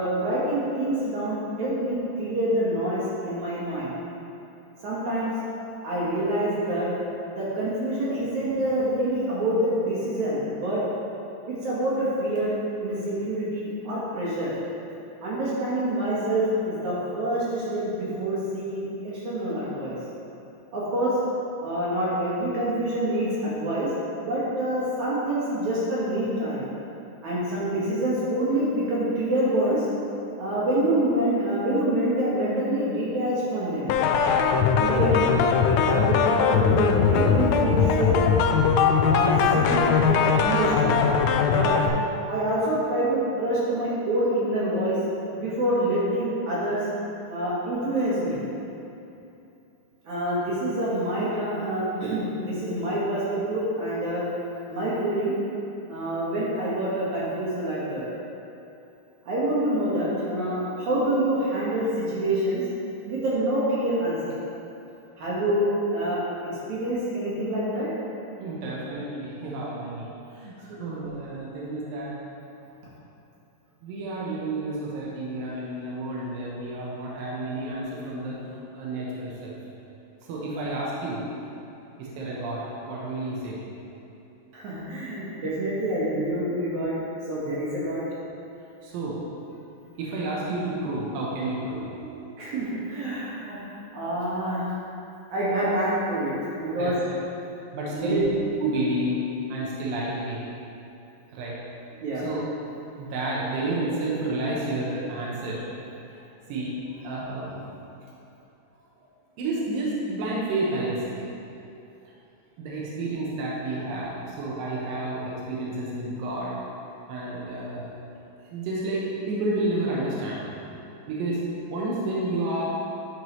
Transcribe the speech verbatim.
Uh, writing things down helped me clear the noise in my mind. Sometimes I realize that the confusion isn't uh, really about the decision, but it's about a fear, insecurity, or pressure. Understanding myself is the first step before seeking external advice. Of course, uh, not every confusion needs advice, but uh, some things just uh, need time, and some decisions only become clear once uh, when you men- uh, when you ment- mentally detach from them. Clearly, I will refer to the everyday decision uh, simply with understanding. I also try to trust my own inner voice before letting others uh, influence me. Uh, this is a my tra- uh, this is my perspective and uh, my feeling uh, when I got a confusion like that. I want to know that uh, how do you handle situations with a no clear answer? Have you uh, experienced anything like that? Definitely, how many? So the thing is that we are living in a society, we are living in a world where we are not having any answer from the uh, nature itself. So if I ask you, is there a god, what will you say? Definitely, I believe to be God, so there is a God. So if I ask you to prove, how can you prove? uh, I, I can't prove it because Correct. But still when you believe and still like him, right? yeah. So that there itself relies your answer. See, uh, it is just blind faith, I would say. The experience that we have. So I have experiences with God, and uh, just like people will never understand, because once when you are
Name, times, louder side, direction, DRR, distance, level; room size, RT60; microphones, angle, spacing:
voice 1, 0.0-3.9 4.8-5.3 5.8-6.9 7.3-10.8 11.5-14.6 15.2-20.0 20.7-21.2 21.6-23.9 24.2-26.7 27.2-29.9 30.4-33.9 34.8-35.3 35.6-38.2 39.0-41.0 41.5-41.7 42.3-45.0 45.3-46.9 47.3-48.4 50.0-54.3 54.7-55.4 55.9-58.1 59.2-62.6 63.1-64.3 65.2-67.9 70.6-70.8 84.5-87.0 87.3-88.0 92.4-93.6 93.9-94.7 95.3-97.0 97.9-98.2 102.0-102.3, right 1 dB, 60° right, -8 dB, 2.5 m, -26 dB
sound 1, 33.9-41.9, left 6 dB, 85° left, 1.8 m, -21 dB
voice 2, 68.4-70.1 70.3-70.5 70.8-72.2 73.8-78.4 78.7-79.6 80.2-81.2 82.0-83.6 88.8-89.2 90.0-92.2 96.8-97.1 97.7-98.2 98.6-99.2 99.5-100.4 101.3-101.6 102.2-102.4 103.0-105.6 106.1-106.2 106.5-107.6 109.4-111.3 112.6-116.6 117.1-117.9 118.5-120.6 121.1-121.4 121.7-122.6, right 2 dB, 80° right, -5 dB, 2.6 m, -30 dB
11.0 x 4.6 x 3.1 m, 2.8 s
omnidirectional pair, 4.1 m